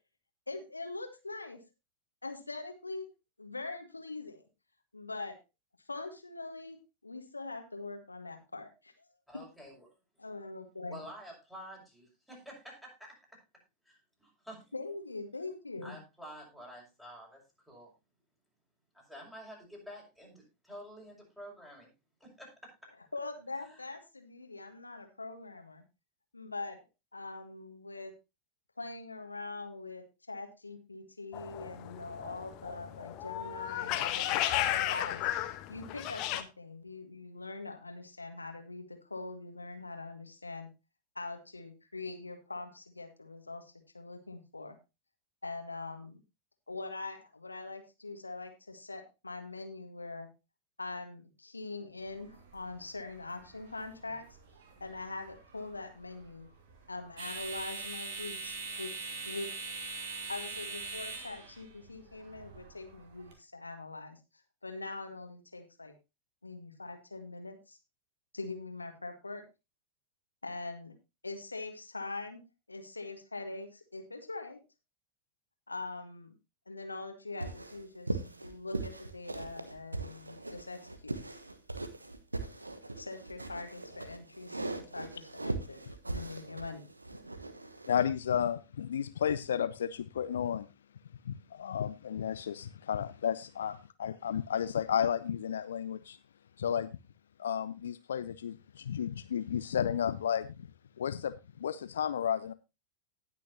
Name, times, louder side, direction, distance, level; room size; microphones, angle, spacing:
voice 1, 0.5-1.6 2.2-3.1 3.4-4.4 4.9-5.3 5.9-6.8 7.0-9.1 10.2-11.0 14.7-16.0 23.1-25.8 26.3-26.8 27.1-28.1 28.8-35.2 35.7-40.7 41.1-44.7 45.4-46.2 46.7-50.3 50.8-54.2 54.8-56.5 56.9-59.5 60.3-64.2 64.6-65.9 66.4-67.8 68.3-69.4 70.4-70.9 71.2-72.4 72.7-74.6 75.7-76.3 76.7-81.2 83.0-86.9, left 3 dB, 80° left, 1.5 m, -43 dB
voice 2, 9.3-9.9 10.9-13.3 13.8-14.7 15.8-17.9 18.9-21.9 22.2-22.9 23.7-23.8, equal, 5° right, 6.1 m, -49 dB
sound 1, 31.3-36.4, left 13 dB, 40° left, 1.0 m, -34 dB
sound 2, 52.0-63.3, right 3 dB, 55° right, 2.6 m, -43 dB
sound 3, 77.4-88.0, right 2 dB, 80° right, 1.1 m, -40 dB
voice 3, 87.9-90.7 91.3-96.2 96.6-96.9 97.4-100.7 101.0-102.5, left 8 dB, 65° left, 0.4 m, -32 dB
18.5 x 6.2 x 2.8 m
figure-of-eight pair, 90°, 0 cm